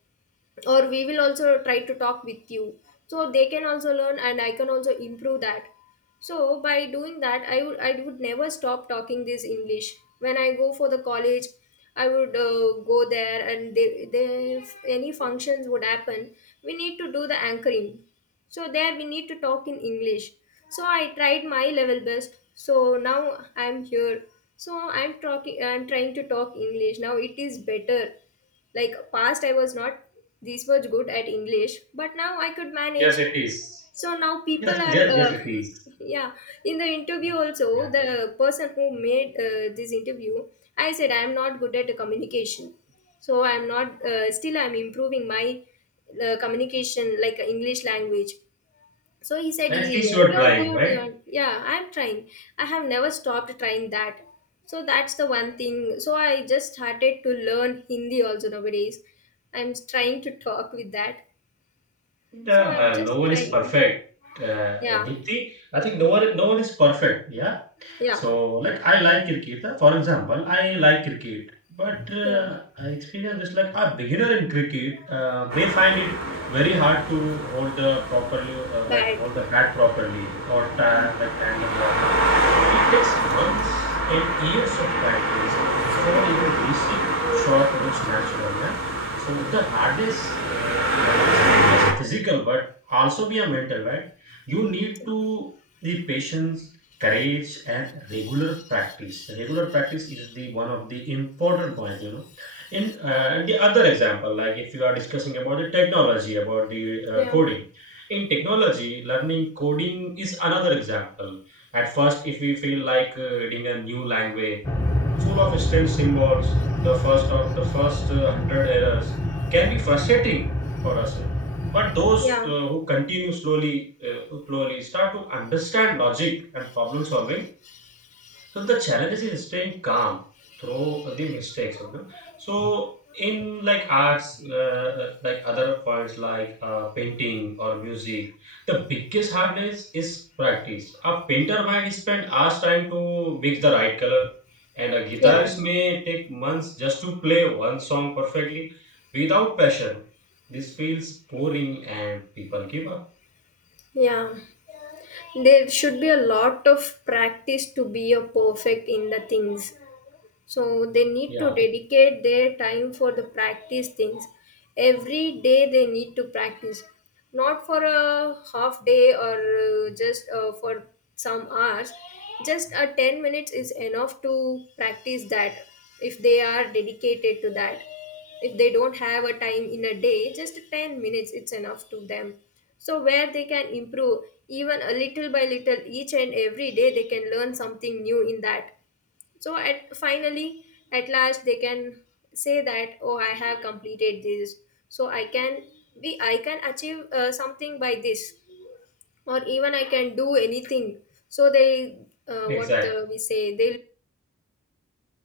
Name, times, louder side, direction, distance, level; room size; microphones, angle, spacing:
voice 1, 0.6-2.7 3.1-5.7 6.2-9.9 10.2-11.5 12.0-16.3 16.6-18.0 18.5-20.3 20.7-22.3 22.6-24.2 24.6-28.1 28.7-30.0 30.4-33.2 34.0-35.4 36.0-40.5 40.8-42.7 43.3-45.6 46.1-48.3 49.2-54.3 54.7-59.0 59.5-61.2 62.6-63.7 64.3-64.4 64.8-65.2 68.0-68.3 71.9-72.5 78.9-79.4 80.9-81.1 81.4-81.6 86.1-86.5 98.1-98.3 99.1-99.6 100.2-100.3 102.4-102.6 107.1-107.4 122.2-122.6 127.8-127.9 128.2-128.5 130.6-131.3 131.7-132.4 145.2-145.5 151.4-151.5 153.9-160.0 160.5-164.3 164.8-166.9 167.3-170.8 171.2-175.6 176.0-182.3 182.8-188.7 189.4-190.6 190.9-192.0 192.4-194.5 194.9-195.7 196.0-198.8 199.3-201.0 201.3-203.8, left 4 dB, 35° left, 1.0 m, -24 dB
voice 2, 33.0-33.8 34.6-35.6 49.7-51.0 62.3-63.9 64.4-71.4 71.7-95.5 95.8-96.7 97.0-111.4 111.7-114.6 115.2-119.1 119.5-120.5 120.8-121.3 121.7-127.5 128.5-130.2 130.6-132.9 133.1-144.3 144.8-148.7 149.1-150.0 150.5-153.0 161.3-161.5 202.5-202.9, equal, 35° right, 7.0 m, -24 dB
sound 1, 75.5-91.9, right 1 dB, 70° right, 5.1 m, -23 dB
sound 2, 114.6-122.2, left 1 dB, 10° left, 1.3 m, -25 dB
18.5 x 8.7 x 3.0 m
head